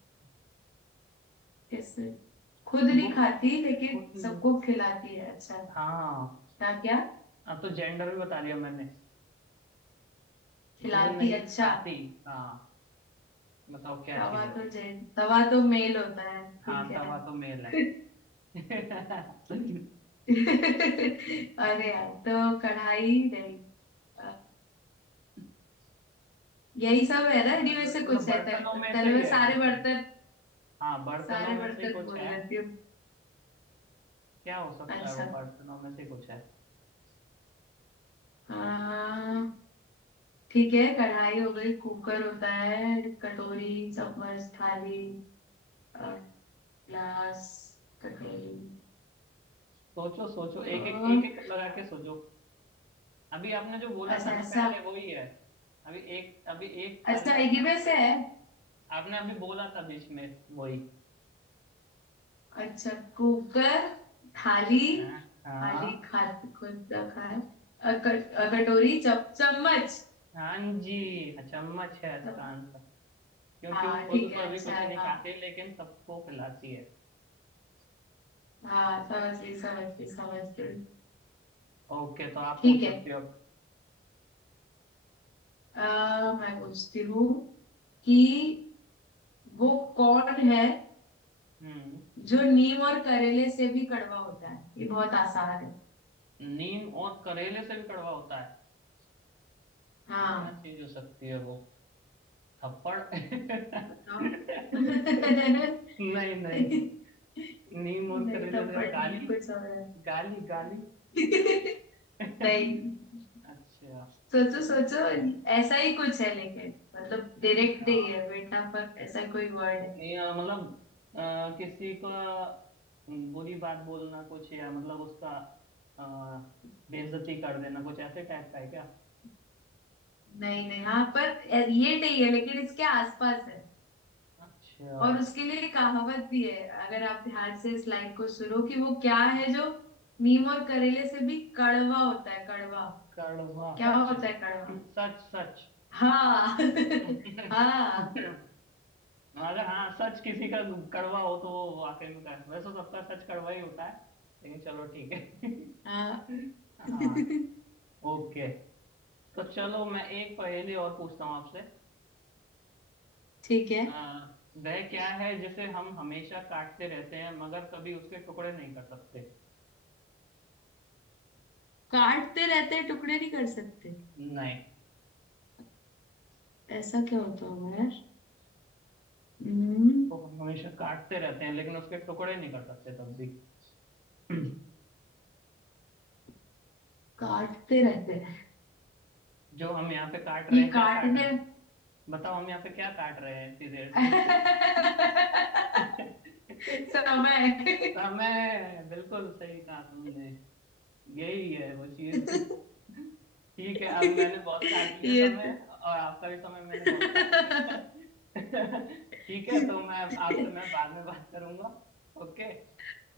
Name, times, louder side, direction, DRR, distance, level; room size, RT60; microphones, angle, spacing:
voice 1, 1.7-2.2 2.7-5.7 6.6-7.1 10.8-11.8 14.1-17.1 17.7-17.9 20.3-23.6 24.2-24.4 26.7-28.6 28.9-30.0 31.3-32.7 34.9-35.4 38.5-39.5 40.5-45.2 45.9-46.2 46.9-47.5 48.0-48.7 50.7-51.2 54.1-54.8 57.0-58.2 62.5-64.0 64.3-65.1 65.6-67.5 67.8-70.0 72.2-72.4 73.7-75.2 78.6-80.8 82.6-83.0 85.7-87.4 88.0-88.6 89.5-90.8 92.2-95.7 100.1-100.5 104.1-104.3 104.7-105.8 106.5-106.9 107.4-107.5 108.1-109.9 111.1-111.8 112.4-113.2 114.3-119.9 130.3-133.6 135.0-139.8 140.2-142.9 143.8-144.7 145.9-147.2 147.5-148.3 155.9-156.2 156.9-157.5 163.5-163.9 171.9-174.0 176.7-178.0 179.4-180.1 187.2-188.4 190.5-191.4 193.9-195.9 196.6-197.9 202.1-202.4 204.0-204.3 204.6-205.6 206.7-207.8 209.5-209.7 210.3-210.8 212.8-212.9, left 2 dB, 75° left, 7 dB, 0.7 m, -27 dB
voice 2, 3.9-4.4 5.7-6.3 7.5-8.9 10.9-12.6 13.7-14.6 16.6-17.7 18.5-19.8 25.4-25.5 27.6-29.4 30.8-32.4 34.4-36.4 50.0-52.2 53.3-55.3 55.8-57.4 57.7-57.9 58.9-60.8 64.9-65.2 65.4-66.0 70.3-72.6 73.6-76.8 81.9-82.7 83.0-83.2 91.6-92.0 96.4-98.5 100.4-101.6 102.6-103.8 104.2-105.3 106.0-106.7 107.7-109.3 110.0-110.8 111.4-111.5 112.2-112.5 113.4-114.1 117.8-118.1 119.9-120.7 121.1-122.5 123.1-125.5 126.0-126.4 126.9-128.9 134.4-135.1 143.2-144.2 144.7-145.7 147.0-147.6 148.0-148.4 149.3-153.9 154.4-155.7 156.3-156.5 156.8-157.2 158.0-158.5 159.3-161.7 163.9-164.3 164.5-169.2 174.1-174.6 180.2-183.3 184.3-184.5 189.5-191.2 192.1-194.1 196.7-197.0 197.9-200.3 201.1-202.4 203.0-203.1 203.6-207.3 207.7-208.0 208.3-211.7 212.1-212.6, right 1 dB, 50° right, -1 dB, 1.7 m, -37 dB
13.5 x 5.4 x 3.0 m, 0.63 s
head